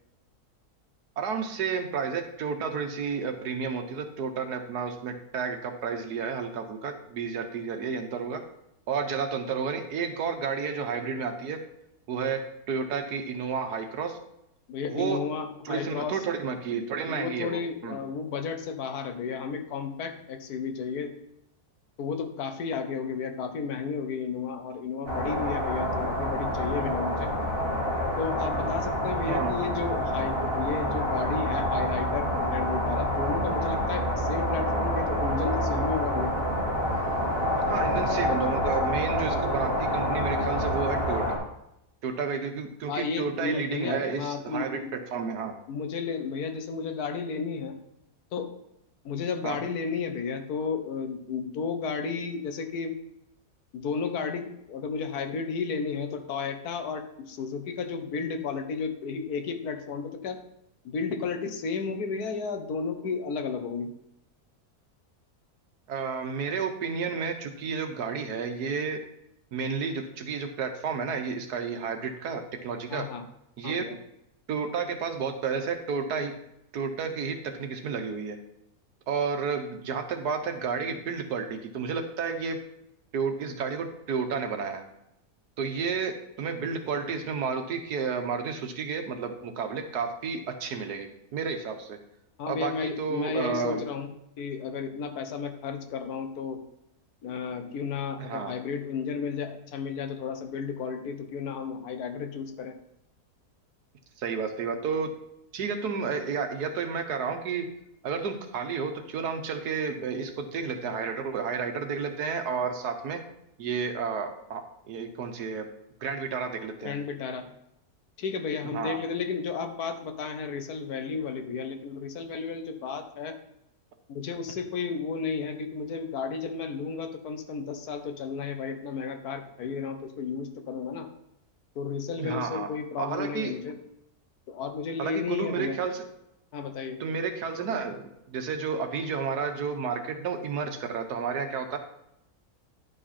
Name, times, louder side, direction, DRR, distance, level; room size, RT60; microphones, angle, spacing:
voice 1, 1.2-8.4 8.9-11.6 12.1-12.4 12.7-14.2 14.9-15.2 15.6-18.0 29.2-29.6 37.7-41.4 42.0-45.5 49.4-49.6 65.9-69.0 69.5-73.1 73.6-73.9 74.5-76.3 76.7-78.4 79.1-82.6 83.1-84.8 85.6-92.0 92.5-93.8 98.2-98.5 104.2-105.1 105.5-107.6 108.0-113.2 113.6-114.6 114.9-115.7 116.0-116.9 118.7-119.0 132.2-132.7 133.0-133.6 135.0-136.0 137.0-141.8, right 5 dB, 85° right, 6 dB, 1.5 m, -31 dB
voice 2, 14.7-16.2 17.1-21.2 22.0-27.3 28.2-36.4 42.9-44.9 45.7-47.8 48.3-48.5 49.0-52.9 53.7-60.4 60.8-63.9 72.9-73.2 73.6-74.0 92.4-96.6 97.2-102.8 116.8-117.5 118.2-123.4 124.1-131.1 131.7-133.8 134.5-135.8 136.5-137.0, left 5 dB, 75° left, 7 dB, 1.4 m, -33 dB
sound 1, 25.1-41.4, equal, 40° right, 2.5 m, -27 dB
10.5 x 5.4 x 4.2 m, 0.82 s
omnidirectional pair, 1.6 m